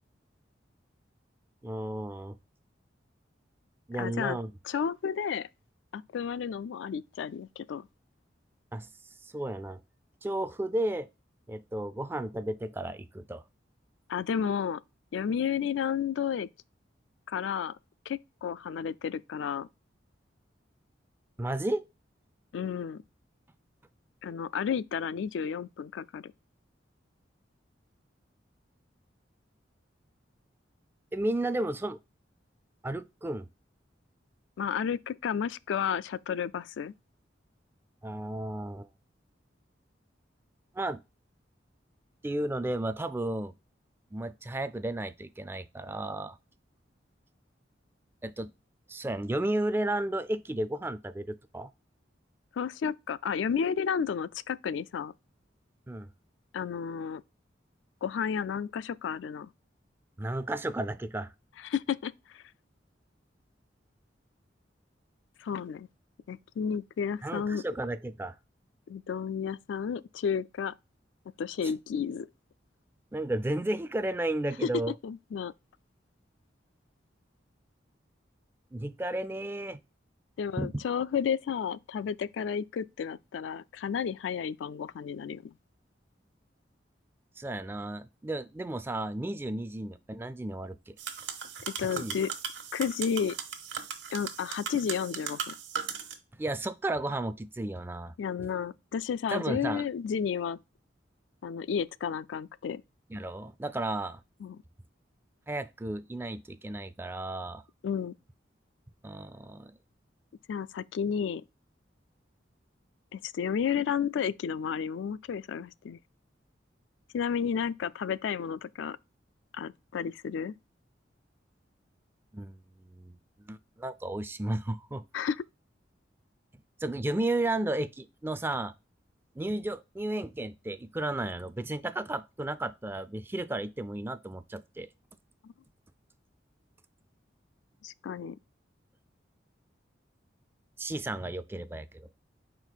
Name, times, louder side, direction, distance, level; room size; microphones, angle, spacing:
voice 1, 1.6-2.4 3.9-4.5 8.7-8.9 9.2-9.8 10.2-11.1 11.5-13.4 21.4-21.8 31.1-32.0 32.8-33.5 38.0-38.9 40.7-41.0 42.2-43.5 44.1-46.4 48.2-48.5 48.9-51.7 55.9-56.1 60.2-61.3 67.2-68.3 71.6-71.7 73.1-74.9 78.7-79.8 80.6-80.8 87.4-91.0 91.9-92.2 96.4-98.1 99.3-99.8 103.1-104.2 105.5-107.6 109.0-109.7 122.3-123.2 123.4-125.0 126.8-128.7 129.4-134.9 140.8-142.1, right 1 dB, 10° right, 0.3 m, -33 dB
voice 2, 4.0-4.4 4.6-5.5 5.9-7.9 14.1-14.8 15.1-16.5 17.3-17.8 18.1-19.7 22.5-23.0 24.2-26.3 34.6-36.9 52.6-55.1 56.5-57.2 58.0-59.5 61.6-62.4 65.4-65.9 66.3-67.6 68.9-70.7 71.4-72.3 74.6-75.5 80.4-85.5 91.8-92.3 92.7-93.4 94.1-95.5 98.2-100.6 101.4-102.8 104.4-104.6 107.8-108.1 110.5-111.4 113.1-116.0 117.1-119.0 119.5-120.5 125.1-125.4 135.4-135.5 137.8-138.4, left 7 dB, 75° left, 0.3 m, -32 dB
Pastilla Efervescente Effervescent Pill, 91.0-96.1, right 6 dB, 80° right, 1.2 m, -38 dB
5.2 x 4.5 x 4.0 m
head